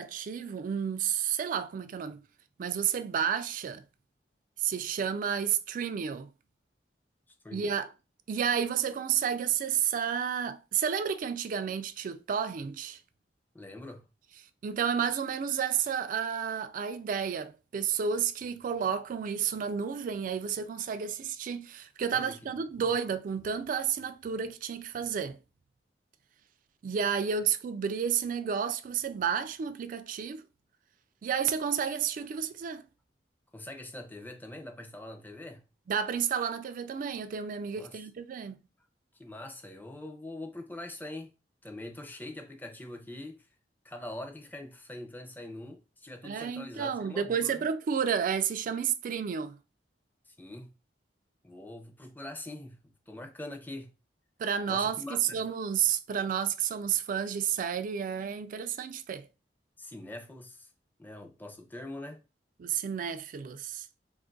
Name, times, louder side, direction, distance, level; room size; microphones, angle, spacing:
voice 1, 0.0-2.2 2.6-3.8 4.6-6.3 7.5-7.9 8.3-13.0 14.6-25.4 26.8-30.5 31.2-32.8 35.9-38.6 46.2-49.6 54.4-59.3 62.6-63.9, right 7 dB, 50° right, 0.3 m, -31 dB
voice 2, 13.5-14.0 22.1-22.5 22.8-22.9 33.5-35.6 37.8-38.0 39.1-41.4 41.6-43.4 43.8-47.7 50.3-50.7 51.4-53.9 54.7-55.5 59.8-60.7 61.0-62.2, left 1 dB, 10° left, 0.5 m, -43 dB
2.6 x 2.3 x 3.8 m
head